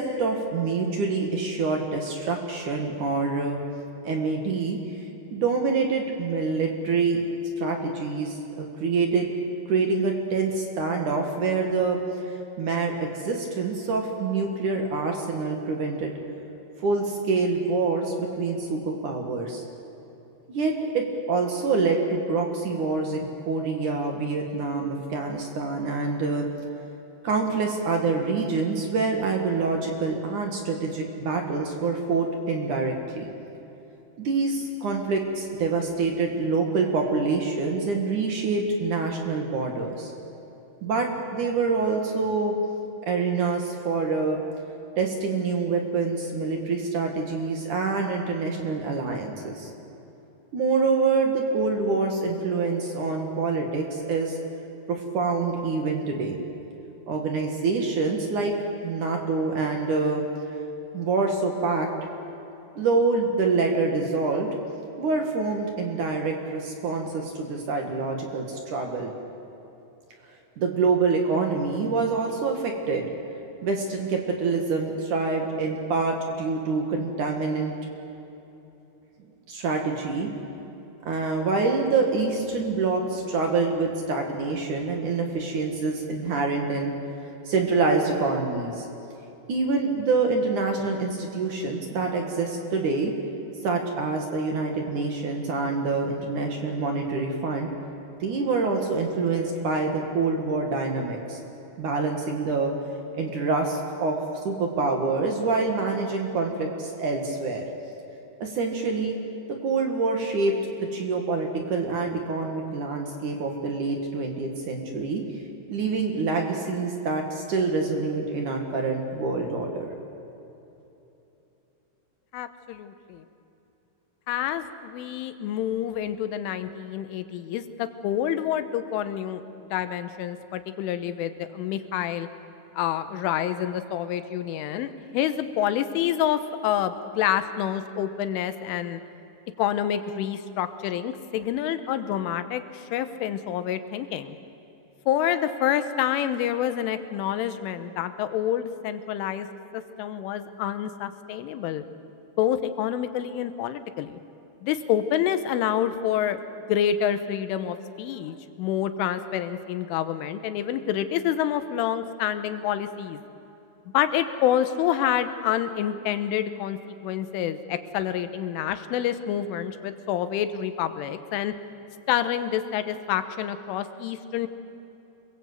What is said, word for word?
concept of mutually assured destruction, or uh, M A D, dominated military strategies, uh, created creating a tense standoff where the mere existence of nuclear arsenal prevented full-scale wars between superpowers. Yet it also led to proxy wars in Korea, Vietnam, Afghanistan, and uh, countless other regions where ideological and strategic battles were fought indirectly. These conflicts devastated local populations and reshaped national borders. But they were also arenas for uh, testing new weapons, military strategies, and international alliances. Moreover, the Cold War's influence on politics is profound even today. Organizations like NATO and uh, Warsaw Pact, though the latter dissolved, were formed in direct responses to this ideological struggle. The global economy was also affected. Western capitalism thrived in part due to contaminant strategy, uh, while the Eastern Bloc struggled with stagnation and inefficiencies inherent in centralized economies. Even the international institutions that exist today, such as the United Nations and the International Monetary Fund, they were also influenced by the Cold War dynamics, balancing the interests of superpowers while managing conflicts elsewhere. Essentially, the Cold War shaped the geopolitical and economic landscape of the late twentieth century, leaving legacies that still resonate in our current world order. Absolutely. As we move into the nineteen eighties, the Cold War took on new dimensions, particularly with Mikhail uh, rise in the Soviet Union. His policies of uh, glasnost, openness, and economic restructuring signaled a dramatic shift in Soviet thinking. For the first time, there was an acknowledgement that the old centralized system was unsustainable, both economically and politically. This openness allowed for greater freedom of speech, more transparency in government, and even criticism of long standing policies. But it also had unintended consequences, accelerating nationalist movements with Soviet republics and stirring dissatisfaction across Eastern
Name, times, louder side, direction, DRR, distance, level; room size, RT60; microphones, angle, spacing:
voice 1, 0.0-3.6 4.0-4.8 5.3-7.2 7.6-9.3 9.7-12.0 12.2-16.1 16.8-19.6 20.5-26.5 27.2-33.3 34.2-40.1 40.8-42.5 43.1-44.4 45.0-49.7 50.5-54.4 54.9-56.4 57.1-58.5 58.8-60.3 60.9-61.9 62.8-64.5 65.0-69.1 70.6-73.1 73.6-77.7 79.5-80.3 81.0-86.9 87.5-88.9 89.5-93.1 93.6-97.7 98.2-101.4 101.8-102.7 103.1-104.2 104.4-107.7 108.4-109.2 109.5-115.2 115.7-119.9, right 4 dB, 50° right, 2 dB, 2.8 m, -26 dB
voice 2, 122.3-123.3 124.3-129.4 129.7-132.3 132.8-139.0 139.6-144.4 145.1-149.5 149.7-151.8 152.4-154.2 154.6-156.4 156.7-163.2 163.9-171.5 172.1-174.5, left 10 dB, 85° left, 10 dB, 3.6 m, -27 dB
27.5 x 22.0 x 8.1 m, 2.9 s
omnidirectional pair, 5.5 m